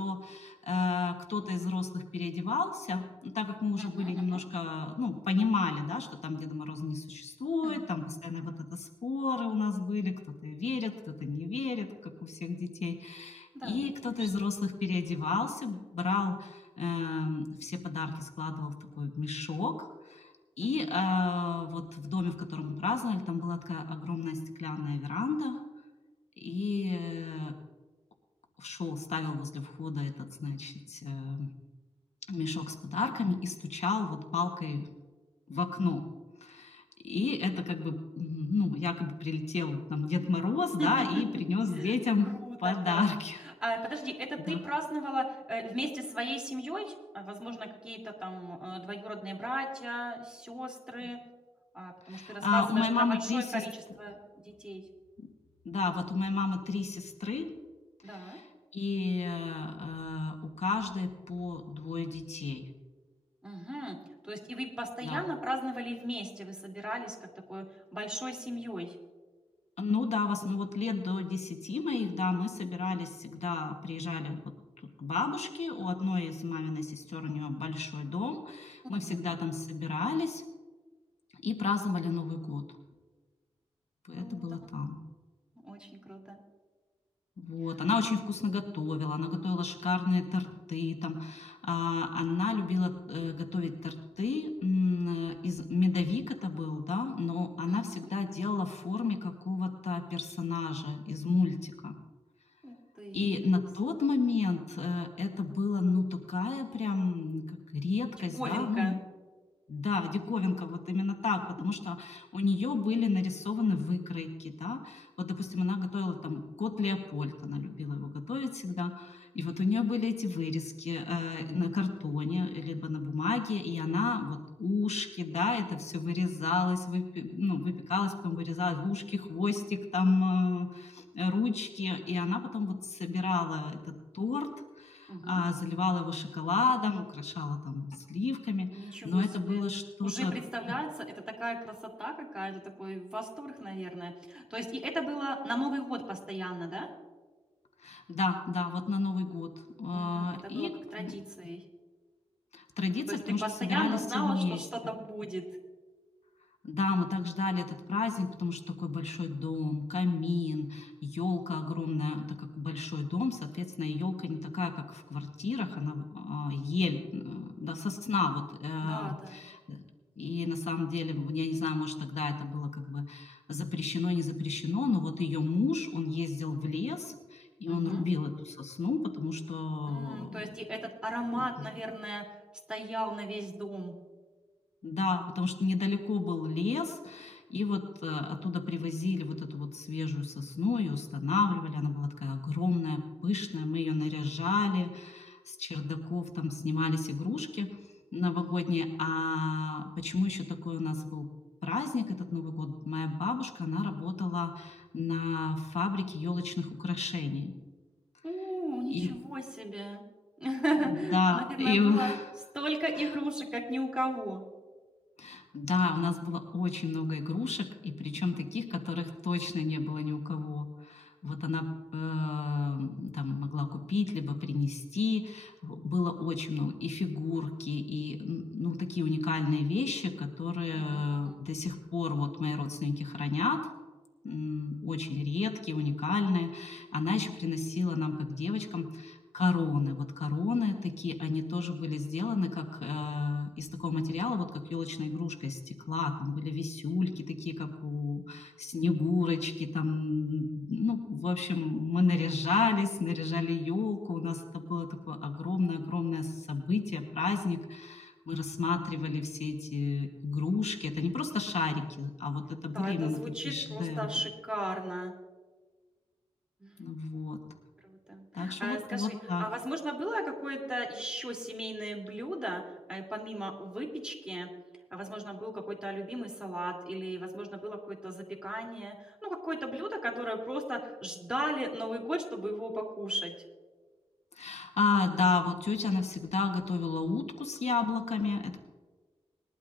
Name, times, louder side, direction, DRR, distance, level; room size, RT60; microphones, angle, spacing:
voice 1, 0.0-20.3 20.6-25.6 26.4-27.5 28.6-31.5 32.3-34.9 35.5-36.0 36.4-42.3 42.6-43.4 44.5-44.6 52.0-53.6 55.2-55.3 55.6-57.4 58.0-62.7 65.0-65.2 69.8-74.4 75.0-80.4 81.4-82.6 84.1-85.0 87.4-102.0 103.1-109.0 109.7-133.8 134.1-134.5 134.8-140.3 147.8-149.5 149.8-150.7 151.0-151.1 152.5-154.6 156.6-169.8 170.2-180.5 181.4-181.7 184.8-197.8 198.1-201.3 201.6-207.5 208.9-209.1 210.8-212.3 213.0-213.1 215.2-233.6 234.2-264.1 266.8-267.4 268.3-269.4 284.4-288.6, left 4 dB, 90° left, 5 dB, 1.2 m, -32 dB
voice 2, 3.8-4.4 7.6-7.8 13.5-13.9 14.2-14.4 20.8-21.1 40.8-41.2 41.7-42.0 42.2-43.0 43.6-51.2 51.7-53.7 54.0-54.8 58.0-58.4 63.4-64.0 64.2-67.7 67.9-68.9 78.9-79.4 84.2-84.4 85.6-86.4 97.7-98.1 102.6-103.5 108.1-109.0 135.1-135.4 138.7-139.6 140.0-146.9 149.9-151.6 153.1-155.4 168.8-169.4 177.7-178.0 179.9-182.2 182.7-183.9 198.4-198.5 208.2-210.0 210.4-212.1 212.5-214.4 230.7-231.4 262.7-265.1 266.6-266.8 267.8-272.6 272.9-274.5 274.9-283.3, equal, 10° right, -1 dB, 3.1 m, -36 dB
20.5 x 12.0 x 2.6 m, 1.4 s
cardioid pair, 60°, 11 cm